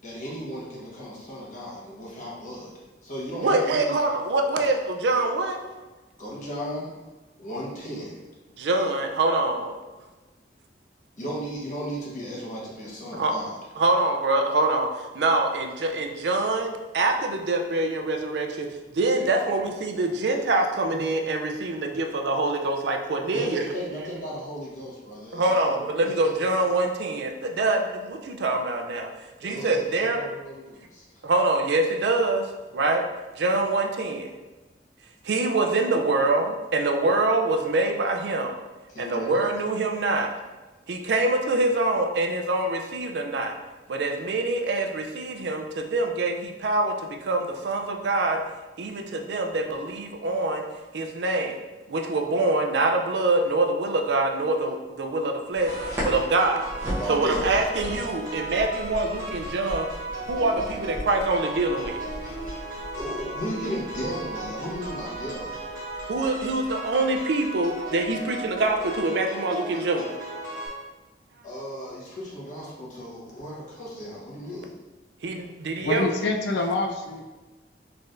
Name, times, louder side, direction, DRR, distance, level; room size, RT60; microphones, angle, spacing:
voice 1, 0.0-2.7 3.0-4.0 6.2-6.9 7.4-8.1 11.2-13.5 19.3-19.7 23.3-25.4 25.7-26.5 29.4-31.0 38.9-39.4 57.0-57.5 62.9-65.6 71.4-74.7, equal, 45° left, -5 dB, 1.1 m, -35 dB
voice 2, 3.4-5.6 8.6-9.7 13.1-13.3 13.8-23.6 25.3-29.1 29.4-30.3 31.2-32.5 32.7-33.0 33.4-34.3 35.2-38.5 39.0-40.3 40.9-43.6 43.9-46.9 47.2-48.4 48.8-50.6 50.9-51.6 51.9-55.8 56.0-56.7 57.1-59.9 60.3-62.0 66.1-70.2 75.2-76.1, right 2 dB, 75° right, 4 dB, 0.4 m, -25 dB
sound 1, 55.5-69.0, equal, 15° right, 1.0 m, -39 dB
sound 2, 55.7-70.7, right 2 dB, 50° right, 1.3 m, -36 dB
voice 3, 75.8-77.3, left 3 dB, 75° left, 3 dB, 0.4 m, -26 dB
4.2 x 3.3 x 2.5 m, 1.2 s
head